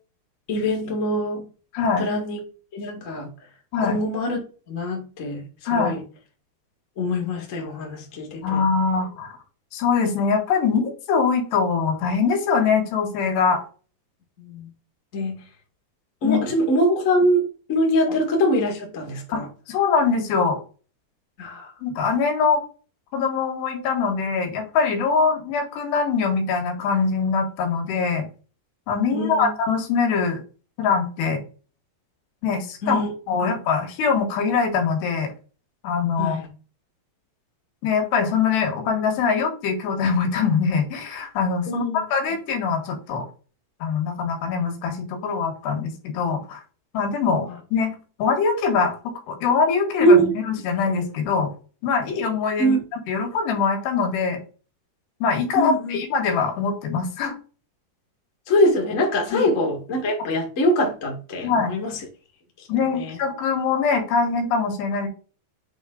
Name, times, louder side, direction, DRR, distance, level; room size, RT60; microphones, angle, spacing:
voice 1, 0.5-1.4 2.0-2.4 2.7-3.3 3.8-4.4 4.7-6.0 7.0-8.6 14.4-14.7 15.1-15.4 16.2-17.4 17.7-19.5 21.4-21.7 29.1-29.5 32.8-33.1 33.4-33.5 36.2-36.5 41.7-42.0 50.0-50.3 52.6-52.8 55.5-56.0 58.5-61.9 62.6-62.7 63.0-63.2, equal, 50° left, 0 dB, 0.9 m, -23 dB
voice 2, 1.7-2.1 3.7-4.0 5.7-6.0 8.4-9.4 9.7-13.6 16.2-16.4 19.3-20.6 21.8-22.6 23.1-28.2 28.9-30.4 30.8-31.4 32.4-35.3 35.8-36.4 37.8-43.3 43.8-46.6 46.9-51.5 51.8-54.4 55.2-57.4 59.3-59.4 61.4-61.7 62.7-65.1, left 5 dB, 75° left, 4 dB, 3.6 m, -23 dB
8.1 x 3.4 x 3.8 m, 0.36 s
omnidirectional pair, 4.9 m